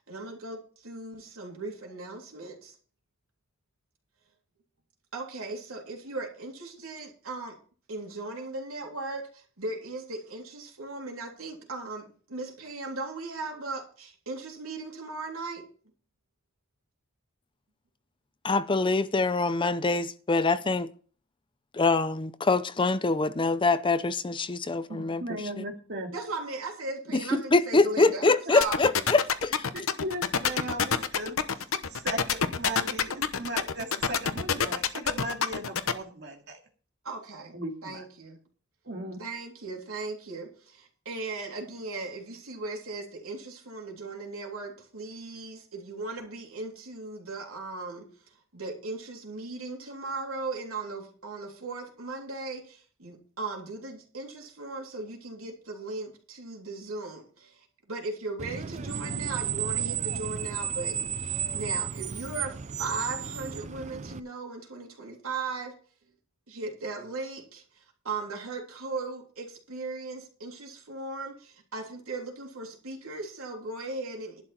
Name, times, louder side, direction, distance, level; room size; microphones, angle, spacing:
voice 1, 0.1-2.7 5.1-7.6 7.9-15.6 26.1-28.8 37.0-37.6 37.8-38.4 39.2-65.7 66.5-74.4, right 3 dB, 90° right, 3.3 m, -37 dB
voice 2, 18.4-20.9 21.7-25.2 25.6-25.7 27.1-29.6, left 3 dB, 25° left, 0.5 m, -25 dB
voice 3, 24.9-26.1 27.1-27.4 29.7-31.6 31.9-36.6 37.5-38.0 38.8-39.2, right 1 dB, 55° right, 2.2 m, -37 dB
sound 1, 28.6-35.9, left 7 dB, 70° left, 0.9 m, -26 dB
Screech, 58.4-64.2, right 8 dB, 35° right, 0.5 m, -33 dB
11.5 x 10.5 x 4.4 m
head